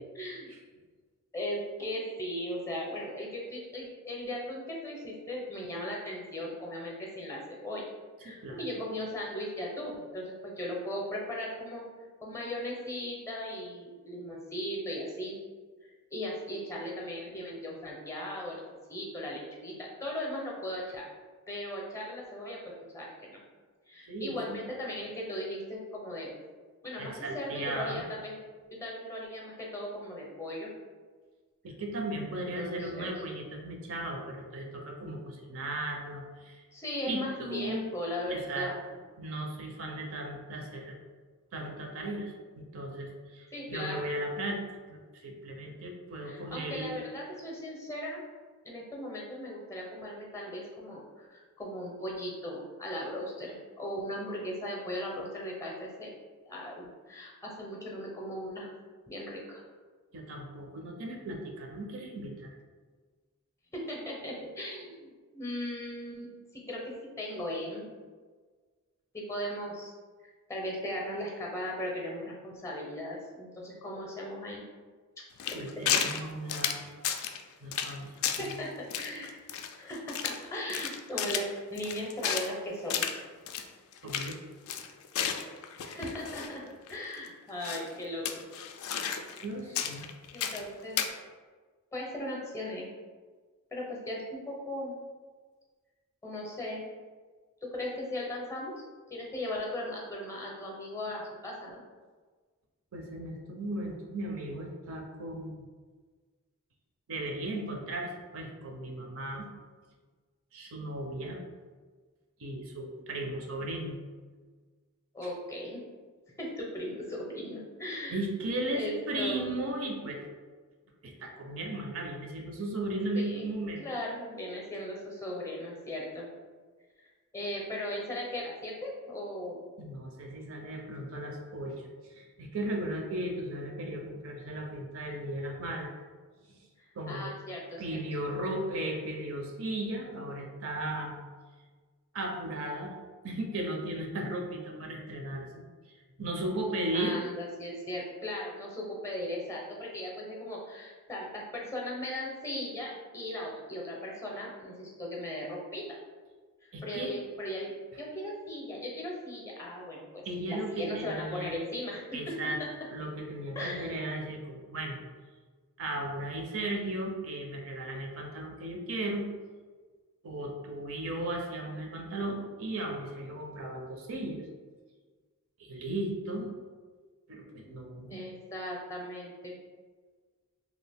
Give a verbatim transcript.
Es que sí, o sea, bueno, el que tú, el, el de atún que tú hiciste me llama la atención, obviamente sin la cebolla, Sí, porque yo he claro. comido sándwich de atún, entonces pues yo lo puedo preparar como con mayonesita y limoncito y así, y, as- y echarle también el pimentón salteado, el quesito, la lechuguita, todo lo demás lo puedo echar, pero echarle la cebolla, pues tú sabes que no. Sí, sí. Igualmente también el que tú dijiste como de, bueno, El más de cerdo, yo lo haría salteado. tal vez, yo tal vez lo haría más que todo como de pollo. Es que también podría ser uno de Entonces, pollitos esmechado, pero entonces toca como cocinarlo. sí, es Y más tú, tiempo, la verdad. exacto, no soy fan de, tan, de hacer tanta tarea. Entonces, Sí, yo me voy claro. a la práctica. Simplemente puedo coger Aunque la y verdad te soy sincera, en estos momentos me gustaría comerme tal vez como, como un pollito a la broster o una hamburguesa de pollo a la broster de K F C. Ay, hace mucho no me como una bien rica. yo tampoco. No tienes plática, no me quieres invitar. Mm, sí, creo que sí tengo, ¿eh? Sí podemos tal vez pegarnos la escapada, pero tenemos responsabilidades. Entonces, ¿cómo hacemos ahí? Pues decimos la, nos vamos a salir. Como las niñas travielas que somos. Obvio. Ay, qué loco. No sé. Entonces, puede ser una opción, ¿eh? Pero pues ya es un poco, o no sé, ¿tú crees que si alcanzamos? Tienes que llevarlo a tu, herma- a tu, herma- a tu amigo a su casa, ¿no? Pues en estos momentos mi amigo está con, debería encontrarse pues con mi mamá, su novia y su primo sobrino. Ok, tu primo sobrino. Es que él es Esto, primo y pues está con mi hermana, viene siendo su sobrino en estos sí, momentos. claro, viene siendo su sobrino, ¿cierto? Eh, pero él sale que a las siete o... No sé si sale de pronto a las ocho. Es que recuerda que tu suegra quería comprarse la finta del Día de las Madres. Como Ah, cierto, cierto. pidió, ro- eh, pidió silla, ahora está apurada, que no tiene la ropita para estrenarse. No supo pedir, Anda, sí es cierto. Claro, no supo pedir exacto, porque ella pues dice como tantas personas me dan silla y la otra y otra persona necesito que me dé ropita. es Pero ella, que pero ella, yo quiero silla, yo quiero silla. Ah, bueno, pues ella las lo que sillas no se van a poner tenía, encima. exacto, lo que tenía que hacer era decir como, bueno, Aura y Sergio eh, me regalan el pantalón que yo quiero, o tú y yo hacíamos el pantalón y Aura y Sergio compraban dos sillas. Y listo, pero pues no. Exactamente.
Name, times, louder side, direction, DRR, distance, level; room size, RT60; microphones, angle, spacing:
voice 1, 0.1-0.5 1.3-7.8 8.2-11.8 12.2-15.4 15.8-18.6 18.9-21.1 21.5-23.4 23.9-26.4 26.8-28.4 28.8-30.7 32.3-33.1 36.7-38.8 43.5-44.0 46.2-48.2 48.6-56.1 56.5-58.7 59.1-59.6 63.7-67.9 69.1-69.9 70.5-74.6 75.5-76.0 78.3-79.4 79.8-83.2 85.7-86.6 86.9-88.4 89.7-89.8 90.3-91.0 91.9-92.9 93.7-95.0 96.2-96.9 97.6-98.7 99.1-101.8 115.1-115.8 116.4-118.2 118.7-119.5 123.1-123.5 123.8-126.3 127.3-129.6 136.8-138.0 146.9-155.8 156.6-162.0 163.5-164.0 178.1-179.6, left 1 dB, 15° left, -2 dB, 0.6 m, -38 dB
voice 2, 8.2-8.6 24.1-24.6 27.0-28.0 31.6-36.6 37.1-37.9 38.3-38.7 39.2-41.0 41.5-44.6 44.9-47.0 60.1-62.5 75.5-76.9 77.6-78.1 78.4-78.6 84.0-84.3 89.4-90.1 102.9-105.7 107.1-109.5 110.5-111.4 112.4-114.0 115.2-115.3 118.1-120.3 121.0-123.8 129.8-131.7 132.0-135.9 136.9-137.3 137.8-141.2 142.1-142.9 143.2-147.2 156.7-157.1 160.2-161.6 162.1-162.6 162.9-165.0 165.8-169.2 170.2-174.4 175.6-176.5 177.3-178.2, right 1 dB, 60° right, 1 dB, 0.5 m, -36 dB
sound 1, 75.4-76.2 76.5-77.4 77.7-78.0 78.2-78.6 78.9-80.4 80.7-82.5 82.9-83.2 83.5-83.6 83.9-84.3 84.7-86.5 86.9-87.0 87.6-87.9 88.3-89.5 89.8-90.7 91.0-91.1, left 8 dB, 65° left, 0.3 m, -33 dB
2.8 x 2.4 x 3.4 m, 1.4 s
head